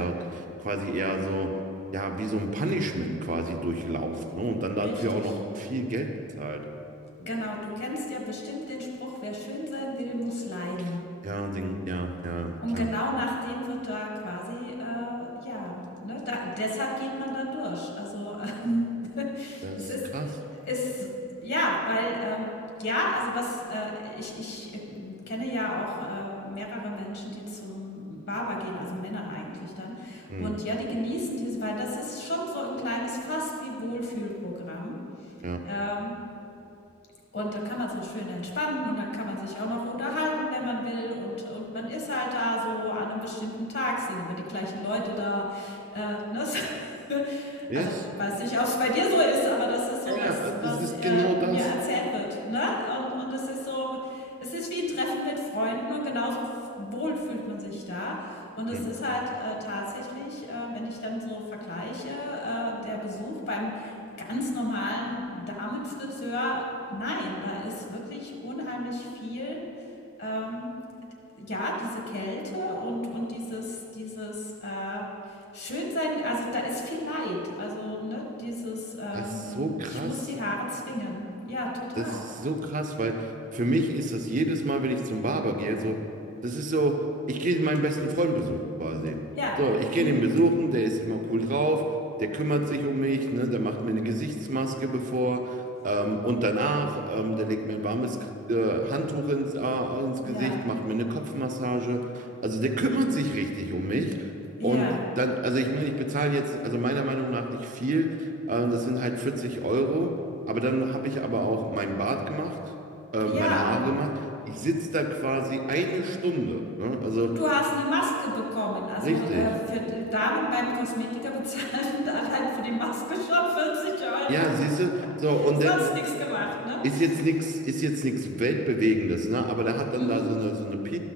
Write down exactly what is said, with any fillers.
quasi eher so, ja, wie so ein Punishment quasi durchlauft, ne? Und dann dafür auch noch viel Geld bezahlt. Genau, du kennst ja bestimmt den Spruch, wer schön sein will, muss leiden. Ja, den, ja, ja. Und klar. Genau nach dem wird da quasi, äh, ja, ne, da, deshalb geht man da durch. Also, das ist es krass. Ist, ja, weil, äh, ja, also was, äh, ich, ich kenne ja auch äh, mehrere Menschen, die zum Barber gehen, also Männer eigentlich dann. Mhm. Und ja, die genießen dieses, weil das ist schon so ein kleines, fast wie Wohlfühlprogramm. Ja. Ähm, Und da kann man so schön entspannen und dann kann man sich auch noch unterhalten, wenn man will. Und, und man ist halt da so an einem bestimmten Tag, sind immer die gleichen Leute da. Äh, ne? Yes. Also, weiß nicht, ob es bei dir so ist, aber das ist so, ja, was, das was ist genau äh, mir erzählt wird. Ne? Und, und es ist so, es ist wie ein Treffen mit Freunden und genauso wohl fühlt man sich da. Und es ist halt äh, tatsächlich, äh, wenn ich dann so vergleiche, äh, der Besuch beim ganz normalen Damenfriseur, nein, da ist wirklich unheimlich viel, ähm, ja, diese Kälte und, und dieses, dieses äh, Schönsein, also da ist viel Leid, also ne, dieses, ähm, das ist so krass. Ich muss die Haare zwingen, ja, total. Das ist so krass, weil für mich ist das jedes Mal, wenn ich zum Barber gehe, so, das ist so, ich gehe meinen besten Freund besuchen quasi. Ja. So, ich gehe den besuchen, der ist immer cool drauf, der kümmert sich um mich, ne, der macht mir eine Gesichtsmaske bevor ähm, und danach, ähm, der legt mir ein warmes äh, Handtuch ins, äh, ins Gesicht, ja. macht mir eine Kopfmassage, also der kümmert sich richtig um mich und ja. dann, also ich meine, ich bezahle jetzt, also meiner Meinung nach nicht viel, äh, das sind halt vierzig Euro, aber dann habe ich aber auch meinen Bart gemacht, äh, ja. meine Haare gemacht. Ich sitze da quasi eine Stunde. Ne? Also du hast eine Maske bekommen. Also richtig. Äh, für Damen beim Kosmetiker bezahlen allein für die Maske schon vierzig Euro. Ja, siehst du? So, und das hat nichts gemacht, ne? Ist jetzt nichts, ist jetzt nichts Weltbewegendes, ne? Aber der hat dann da so eine, so eine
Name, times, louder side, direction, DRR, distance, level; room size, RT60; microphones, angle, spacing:
voice 1, 0.0-1.6 1.9-6.7 10.8-10.9 11.2-12.9 19.6-20.3 30.3-30.5 35.4-35.7 47.7-48.0 50.1-51.7 58.7-58.9 79.1-80.2 82.0-86.0 86.4-89.2 89.6-104.3 104.6-110.2 110.5-112.6 113.1-117.4 119.0-119.6 124.3-125.9 126.8-131.0, right 1 dB, 40° right, 5 dB, 0.6 m, -28 dB
voice 2, 4.8-5.2 7.2-11.0 12.6-20.3 20.6-21.1 21.4-22.5 22.8-34.9 35.6-36.1 37.3-56.5 56.8-66.6 66.9-69.6 70.2-70.7 71.3-75.1 75.5-82.3 89.3-89.5 90.0-90.3 100.2-100.6 104.6-105.0 113.2-113.8 117.2-124.5 125.6-126.8 130.0-130.3, left 1 dB, 55° left, 0 dB, 1.4 m, -31 dB
12.5 x 6.0 x 4.0 m, 2.9 s
head